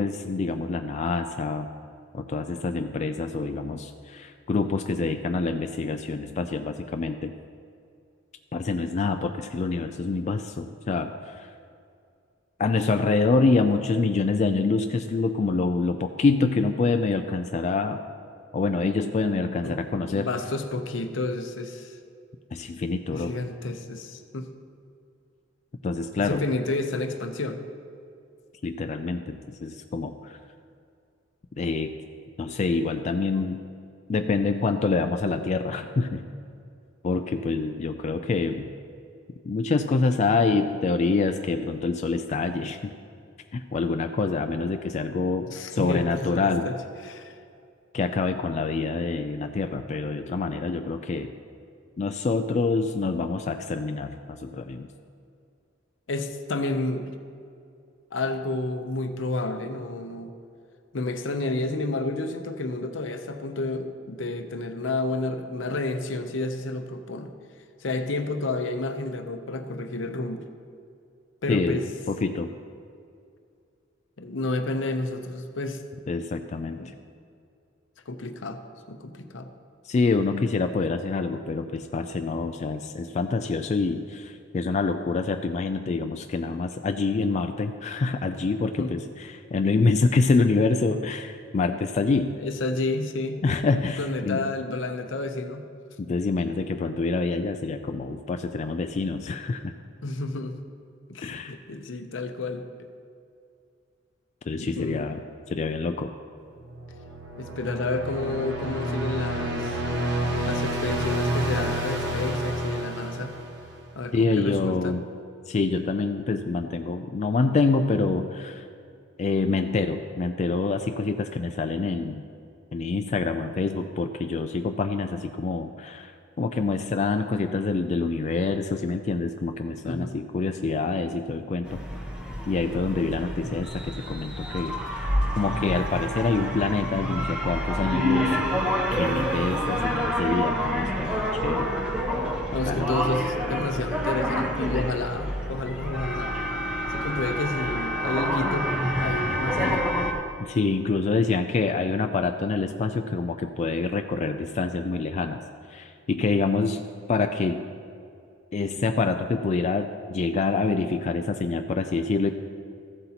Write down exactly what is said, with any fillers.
es, digamos, la NASA o todas estas empresas o, digamos, grupos que se dedican a la investigación espacial básicamente, parce, no es nada, porque es que el universo es muy vasto. O sea, a nuestro alrededor y a muchos millones de años luz, que es lo, como lo, lo poquito que uno puede medio alcanzar a, o bueno, ellos pueden medio alcanzar a conocer. Vastos poquitos, es, es infinito, bro. Gigantes, es... Entonces, claro. Es infinito y está en expansión. Literalmente, entonces es como, eh, no sé, igual también depende cuánto le damos a la Tierra. Porque pues yo creo que muchas cosas hay, teorías que de pronto el sol estalle o alguna cosa, a menos de que sea algo sobrenatural que acabe con la vida de la Tierra, pero de otra manera yo creo que nosotros nos vamos a exterminar nosotros mismos. Es también algo muy probable, no, no me extrañaría. Sin embargo, yo siento que el mundo todavía está a punto de, de tener una buena una redención si así se lo propone. O sea, hay tiempo, todavía hay margen de error para corregir el rumbo. Pero sí, pues, poquito. No depende de nosotros, pues. Exactamente. Es complicado, es muy complicado. Sí, uno quisiera poder hacer algo, pero pues, parce, no, o sea, es, es fantasioso y es una locura. O sea, tú imagínate, digamos, que nada más allí en Marte, allí, porque pues en lo inmenso que es el universo, Marte está allí. Es allí, sí. El planeta, el planeta vecino. Entonces imagínate que pronto hubiera vida allá, sería como, uf, parce, tenemos vecinos. Sí, tal cual. Entonces sí, sería, sería bien loco. Esperar a ver cómo, cómo siguen las, las expediciones que se dan a SpaceX y la NASA. A ver sí, cómo yo, resultan. Sí, yo también pues mantengo, no mantengo, pero eh, me entero, me entero así cositas que me salen en, en Instagram o en Facebook, porque yo sigo páginas así como, como que muestran cositas del, del universo, ¿sí me entiendes? Como que muestran así curiosidades y todo el cuento. Y ahí fue donde vi la noticia esta que se comentó que como que al parecer hay un planeta de no sé cuántos años luz que emite esta señal de vida, como está chévere. No, es que todo eso es demasiado interesante y ojalá, ojalá, ojalá se compruebe que sí hay algo. Sí, incluso decían que hay un aparato en el espacio que como que puede recorrer distancias muy lejanas y que digamos para que este aparato que pudiera llegar a verificar esa señal, por así decirlo,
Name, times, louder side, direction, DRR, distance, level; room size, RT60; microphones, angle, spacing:
voice 1, 0.0-1.7 2.1-7.3 8.5-11.5 12.6-18.0 18.5-20.3 22.5-23.3 25.8-26.4 28.6-30.4 31.6-32.0 32.4-33.6 34.1-36.3 37.0-38.7 39.5-42.9 43.5-46.7 47.9-51.3 52.0-54.9 71.5-72.5 76.1-76.8 79.8-92.4 93.4-94.5 96.0-99.7 101.2-101.6 104.5-105.2 105.5-106.1 114.1-115.0 115.5-118.7 119.2-122.2 122.7-126.1 126.4-131.8 132.5-138.4 138.9-141.7 142.7-142.9 150.4-155.4 155.7-156.8 157.1-157.6 158.5-162.3, left 4 dB, 35° left, 7 dB, 0.3 m, -26 dB
voice 2, 20.0-22.0 23.1-24.5 26.2-27.6 45.5-46.8 47.0-47.4 56.1-57.1 58.1-60.3 60.9-67.3 67.8-70.5 71.4-71.9 74.2-75.8 76.8-76.9 78.1-78.6 78.9-79.5 88.8-89.0 92.0-93.4 94.0-95.7 100.0-100.6 101.1-102.7 104.6-105.1 107.4-109.8 110.4-113.3 113.9-114.9 129.8-130.2 142.5-146.4 146.9-149.9, left 2 dB, 75° left, 7 dB, 0.7 m, -30 dB
sound 1, 106.6-114.0, right 1 dB, 60° right, 1.2 m, -29 dB
sound 2, 131.6-150.1, equal, 5° right, 1.1 m, -28 dB
14.5 x 7.9 x 2.9 m, 2.4 s
head